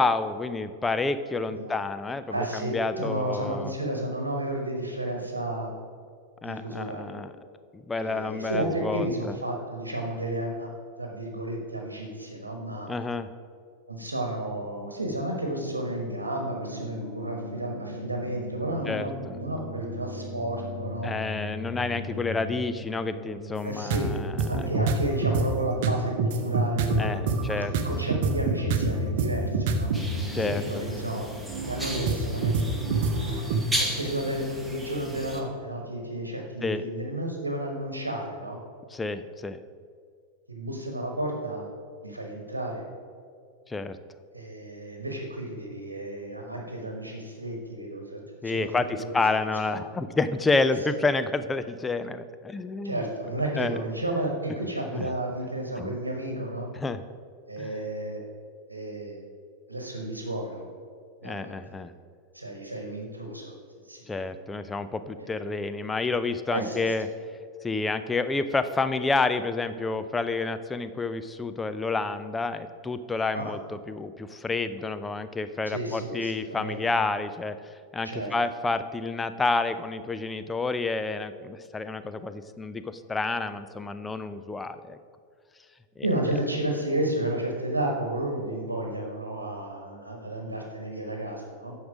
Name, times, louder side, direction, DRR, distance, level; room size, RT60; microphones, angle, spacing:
voice 1, 0.0-3.7 6.4-7.3 7.7-9.4 12.9-13.3 18.9-19.4 21.0-24.9 27.0-27.7 30.3-30.8 36.6-36.8 38.9-39.6 43.7-44.0 48.4-53.0 53.6-53.8 54.9-55.1 55.8-56.0 56.8-57.0 57.6-57.7 61.2-61.9 64.1-67.1 67.6-77.6 77.9-85.0 86.0-86.1, left 3 dB, 10° left, 11 dB, 0.4 m, -29 dB
voice 2, 2.3-5.7 6.4-7.2 8.0-10.7 11.0-12.9 13.9-19.1 19.4-21.1 23.6-24.1 24.5-27.1 27.5-29.9 30.3-31.3 31.7-32.7 33.2-38.6 40.5-41.7 42.0-42.9 44.3-49.8 52.8-56.7 57.5-58.2 58.7-59.3 59.7-60.6 61.2-61.9 62.3-63.5 63.8-64.1 65.2-65.3 66.5-66.9 73.3-73.5 75.7-76.8 78.0-78.3 86.0-91.7, right 1 dB, 80° right, 1 dB, 1.1 m, -32 dB
sound 1, 14.8-32.9, left 1 dB, 75° left, 2.6 m, -39 dB
sound 2, 23.9-24.0 24.4-25.5 25.8-30.1 31.5-33.6, right 4 dB, 50° right, 0.9 m, -26 dB
sound 3, 29.9-35.4, right 1 dB, 5° right, 1.2 m, -35 dB
9.4 x 6.4 x 4.9 m, 2.2 s
figure-of-eight pair, 90°, 0 cm